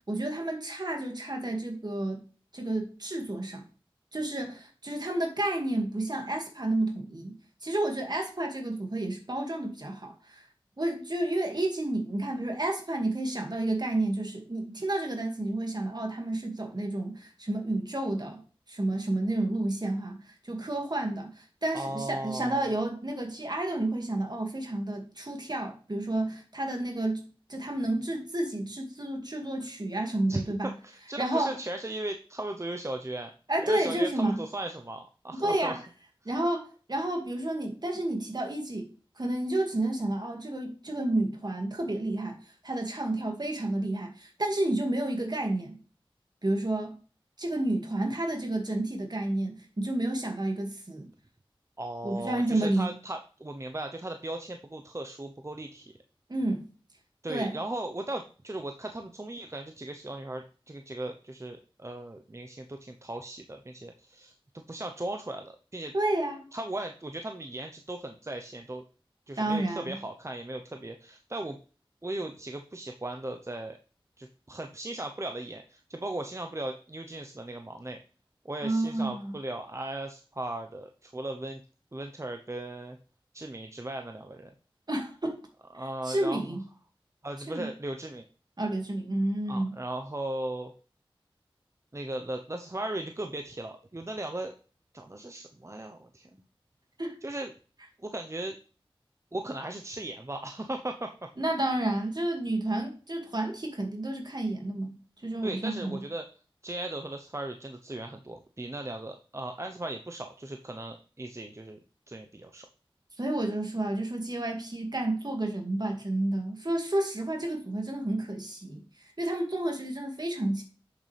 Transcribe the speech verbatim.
我觉得他们差就差在这个这个制作上，就是就是他们的概念不像 aespa 那么统一。其实我觉得 aespa 这个组合也是包装的比较好。我就因为一级你你看，比如说 aespa， 你可以想到一个概念，就是你听到这个单词，你会想到哦，他们是走那种什么宇宙的什么什么那种路线哈，就科幻的。但是想想到哦，有那个 G idol，你会想到哦，非常的出挑，比如说他的那个，就他们能制自己制制制作曲呀、什么的，对吧？这不是然后全是因为他们组有小娟，哎，没有对，小娟他们组就是嘛。算什么？对呀，然后然后比如说你，但是你提到 E G，可能你就只能想到哦，这个这个女团特别厉害，她的唱跳非常的厉害，但是你就没有一个概念，比如说这个女团她的这个整体的概念，你就没有想到一个词，我不知道哦，你就是他怎么理，他，我明白了，就他的标签不够特殊，不够立体。嗯，对，对，然后我倒就是我看他们综艺，感觉这几个小女孩儿，这个几个就是呃明星都挺讨喜的，并且都不像装出来的，并且对呀，他我也我觉得他们的颜值都很在线，都就是没有特别当然，好看，也没有特别，但我我有几个不喜欢的在，就很欣赏不了的颜，就包括我欣赏不了 New Jeans 的那个忙内，我也欣赏不啊，了 aespa 的，除了 Win Winter 跟志敏之外那两个人。啊、然后知名，啊，这不是知名，柳智敏啊，刘志明，啊，嗯，然后那个 The The Safari 就更别提了，有那两个长得是什么呀？我天，就是我感觉我可能还是吃盐吧。那当然，这个女团就是团体肯定都是看颜的嘛，就这种对，但是我觉算很，得 J idol 和 The Safari 真的资源很多，比那两个呃 aespa 也不少，就是可能 Easy 就是资源比较少。所以我就说啊，我就说 J Y P 干做个人吧，真的，说说实话，这个组合真的很可惜，因为他们综合实力真的非常强。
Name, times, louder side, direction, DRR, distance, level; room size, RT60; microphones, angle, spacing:
voice 1, 0.1-2.2 2.5-3.7 4.1-10.4 10.8-30.7 31.2-31.5 33.5-34.4 35.3-35.8 36.3-38.9 39.2-45.8 46.4-47.0 47.4-51.1 52.0-52.9 56.3-56.6 57.3-57.6 65.9-66.4 69.4-70.0 78.6-79.3 84.9-85.4 85.8-86.6 87.5-87.7 88.6-89.8 97.0-97.2 101.4-106.0 113.2-120.6, right 1 dB, 45° right, 3 dB, 2.2 m, -30 dB
voice 2, 21.7-22.7 30.3-30.4 30.8-33.3 33.6-35.8 36.2-36.3 51.8-55.9 57.2-65.9 66.5-68.8 69.3-71.6 72.0-73.8 74.2-78.0 78.4-81.6 81.9-83.0 83.3-84.5 85.7-86.6 87.2-88.2 89.5-90.7 91.9-94.5 94.9-96.4 97.2-97.5 98.0-98.6 99.3-101.3 105.4-106.3 106.6-111.8 112.1-112.7, right 1 dB, 30° right, 4 dB, 0.8 m, -37 dB
8.0 x 7.3 x 3.4 m, 0.38 s
wide cardioid pair, 50°, 9 cm